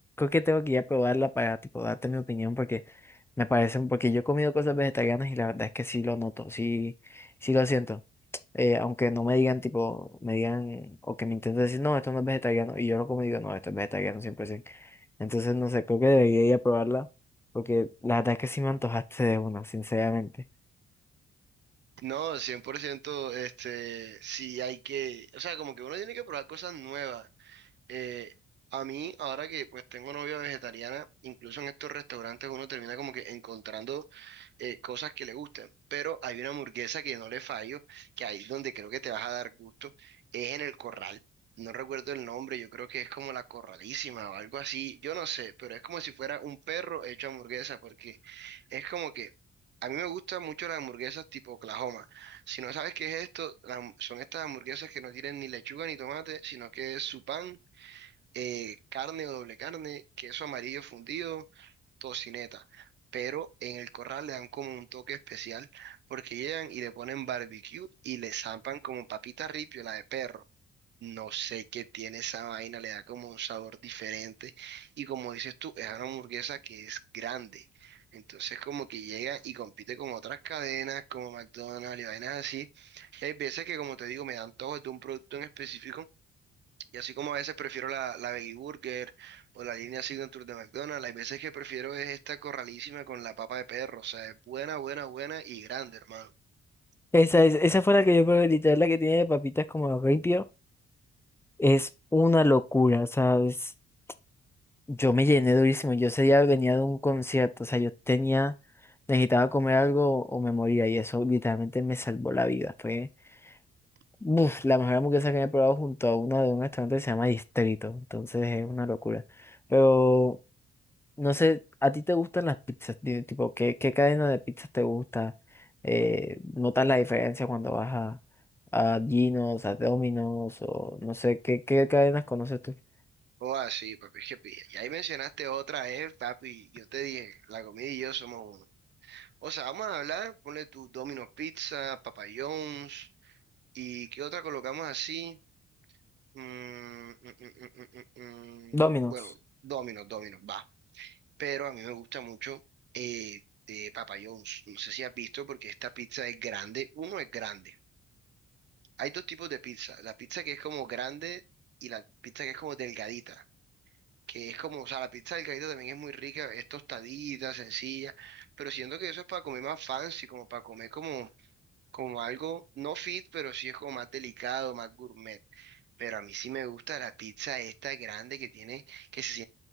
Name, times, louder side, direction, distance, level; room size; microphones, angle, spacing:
voice 1, 0.2-2.8 3.4-8.0 8.5-14.9 15.2-17.1 17.5-20.3 97.1-100.5 101.6-103.7 104.9-108.5 109.1-113.1 113.4-113.5 114.2-120.4 121.2-122.6 122.8-125.3 125.8-128.2 128.7-132.8 148.7-149.1, left 2 dB, 10° left, 0.5 m, -26 dB
voice 2, 22.0-28.3 28.7-41.2 41.6-49.3 49.8-61.7 62.0-70.4 71.0-86.1 86.9-96.3 133.4-138.7 139.0-143.4 143.7-145.4 146.3-148.8 149.1-149.3 149.6-150.6 150.9-152.6 152.9-153.4 153.7-157.8 159.0-161.4 161.8-163.4 164.3-171.3 171.9-179.5, right 10 dB, 60° right, 0.6 m, -38 dB
5.6 x 4.6 x 3.9 m
cardioid pair, 90°, 20 cm